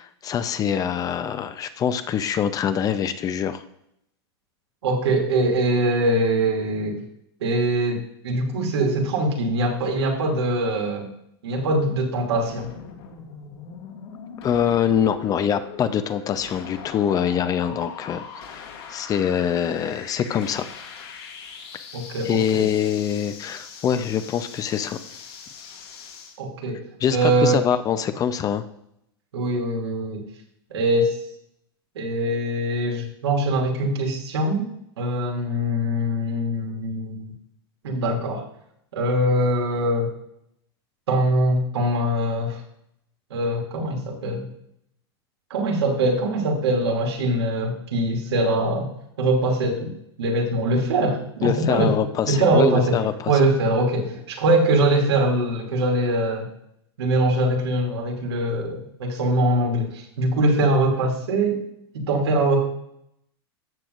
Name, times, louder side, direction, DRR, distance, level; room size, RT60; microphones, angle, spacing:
voice 1, 0.0-3.6 14.4-18.6 18.9-20.7 22.2-25.0 27.0-28.6 51.4-53.4, left 8 dB, 25° left, 11 dB, 0.6 m, -24 dB
voice 2, 4.8-7.0 7.4-11.1 11.4-12.7 17.7-17.8 21.9-22.7 26.4-26.8 27.1-27.6 29.3-30.3 30.7-31.2 31.9-34.7 35.0-37.3 37.8-38.4 38.9-40.1 41.1-42.6 43.3-44.5 45.5-48.9 49.2-49.9 50.2-52.0 52.3-53.0 53.3-56.5 57.0-61.6 61.9-62.7, right 1 dB, 85° right, 0 dB, 2.7 m, -22 dB
sound 1, 12.4-26.4, left 6 dB, 75° left, 3.1 m, -41 dB
13.5 x 7.6 x 2.6 m, 0.75 s
hypercardioid pair, 125°, 13 cm